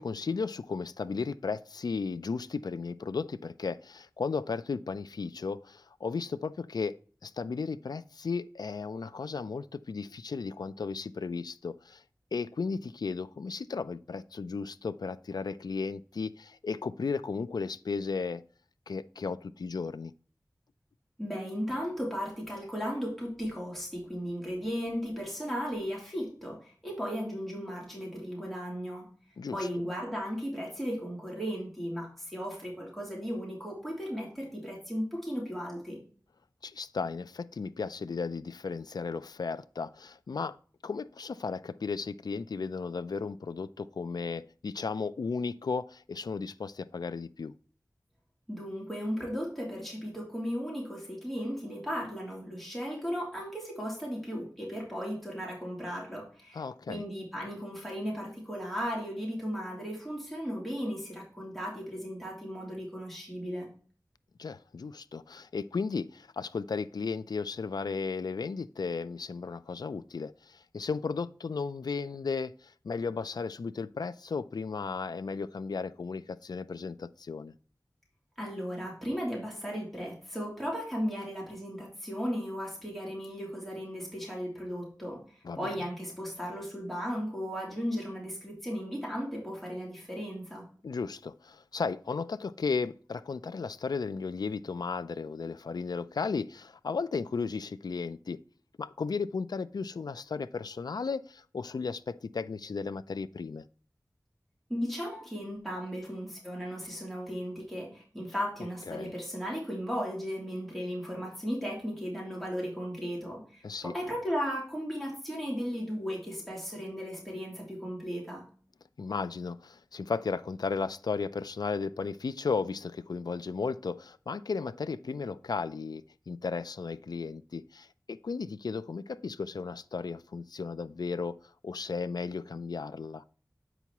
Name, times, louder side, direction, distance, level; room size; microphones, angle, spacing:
voice 1, 0.0-7.0 7.2-12.0 12.3-18.4 18.9-20.1 29.4-29.7 36.6-40.6 40.8-47.5 56.5-57.0 64.4-77.5 85.4-85.9 90.8-98.4 98.8-103.6 108.9-109.1 113.6-113.9 119.0-131.4 131.6-133.2, left 4 dB, 80° left, 0.3 m, -35 dB
voice 2, 21.2-29.1 29.5-36.0 48.5-56.6 56.9-63.7 78.4-85.2 85.5-90.6 104.7-118.4, equal, ahead, 2.9 m, -36 dB
8.0 x 6.0 x 2.9 m
wide cardioid pair, 55°, 7 cm